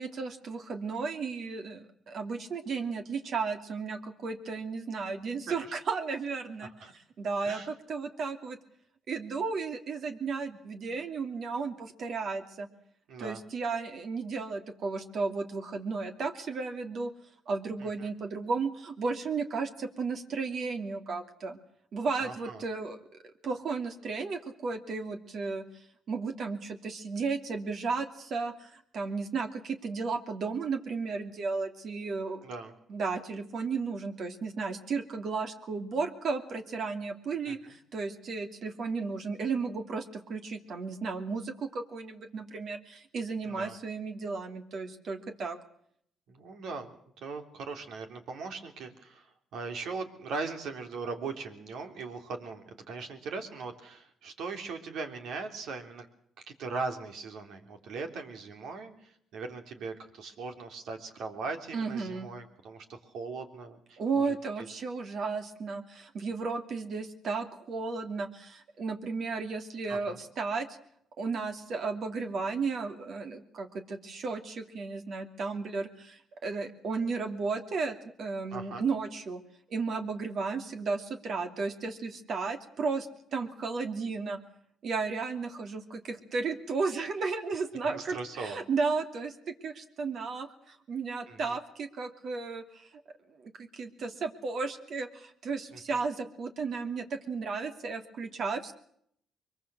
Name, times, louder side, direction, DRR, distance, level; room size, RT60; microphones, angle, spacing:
voice 1, 0.0-8.6 9.1-12.7 13.2-17.1 17.5-21.6 21.9-23.0 23.4-25.6 26.1-32.5 32.9-45.6 61.7-62.3 64.0-70.7 71.2-79.4 79.7-84.4 84.8-92.9 93.4-98.7, right 4 dB, 60° right, 6 dB, 2.8 m, -34 dB
voice 2, 6.6-6.9 7.4-7.7 13.1-13.4 17.8-18.1 22.2-22.6 32.4-32.7 37.5-37.6 43.4-43.8 46.3-56.1 56.5-64.0 64.3-64.7 69.9-70.2 78.5-78.8 87.9-88.6 91.3-91.6 95.7-96.0, right 4 dB, 75° right, 6 dB, 3.4 m, -40 dB
23.5 x 23.0 x 6.3 m, 0.68 s
cardioid pair, 90°, 0 cm